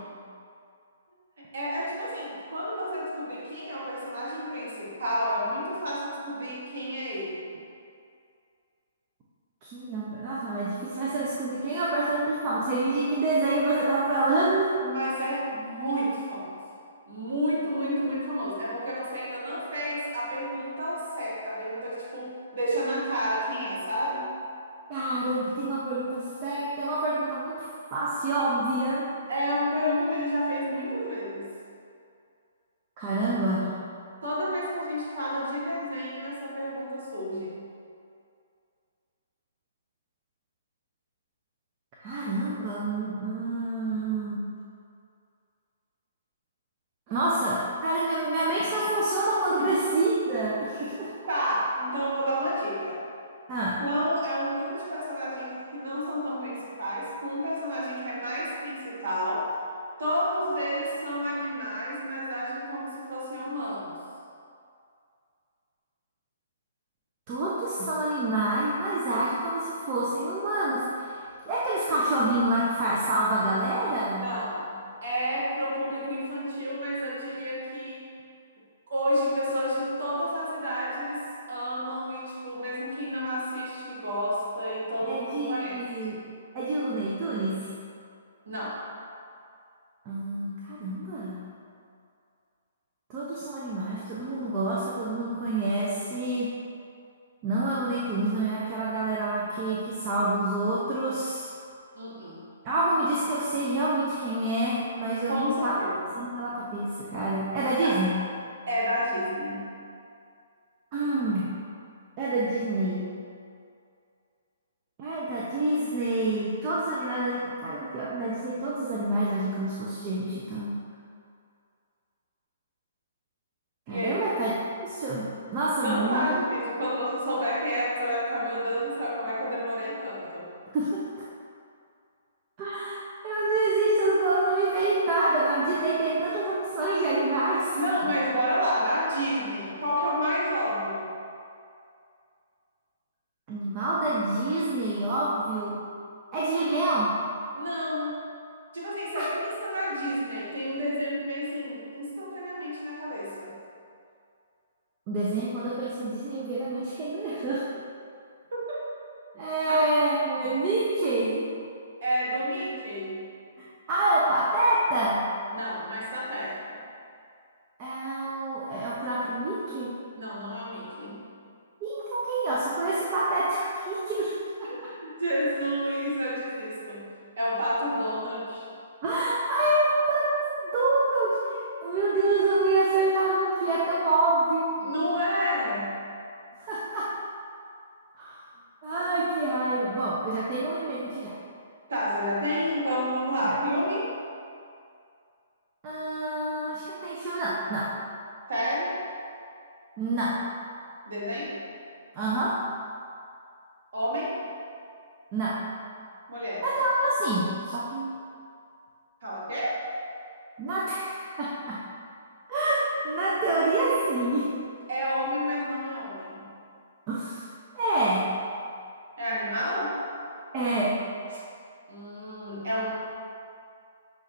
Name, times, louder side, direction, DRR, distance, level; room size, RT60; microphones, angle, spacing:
voice 1, 1.4-7.4 14.8-16.6 17.1-24.2 29.3-31.5 34.2-37.6 49.6-49.8 50.7-50.9 51.3-53.0 53.8-59.5 60.0-64.0 74.2-78.1 78.9-81.2 81.5-85.8 88.4-88.8 101.9-102.5 105.3-106.1 107.8-108.0 108.7-109.7 123.9-124.2 125.8-130.5 137.7-141.1 146.6-146.8 147.5-148.2 148.7-153.6 158.5-158.8 159.6-159.8 162.0-163.2 165.5-166.8 170.1-171.2 174.6-177.1 177.4-178.7 184.8-186.0 191.9-194.1 198.5-199.0 201.1-201.6 203.9-204.4 206.3-206.7 209.2-209.8 214.9-216.6 219.2-220.0 221.3-221.4 221.9-222.9, equal, 65° right, -7 dB, 1.5 m, -30 dB
voice 2, 9.6-14.7 24.9-29.1 33.0-33.8 42.0-44.5 47.1-51.1 53.5-53.8 67.3-74.3 85.1-86.2 86.5-87.7 90.1-91.4 93.1-96.5 97.4-101.5 102.6-105.8 106.2-108.2 110.9-111.5 112.2-113.1 115.0-120.8 123.9-124.6 124.8-126.3 130.7-131.2 132.6-133.0 133.2-137.8 143.5-145.8 146.3-147.1 149.1-149.3 155.1-157.8 159.4-161.5 163.6-165.2 167.8-169.9 171.8-174.7 179.0-184.8 186.7-187.1 188.2-188.4 188.8-191.3 193.4-193.6 195.8-197.9 200.0-200.4 202.1-202.6 205.3-205.6 206.6-208.2 210.6-211.8 212.5-214.5 217.1-218.3 220.5-221.0, right 2 dB, 35° right, -6 dB, 0.7 m, -27 dB
6.3 x 3.2 x 2.6 m, 2.4 s
figure-of-eight pair, 130°, 0 cm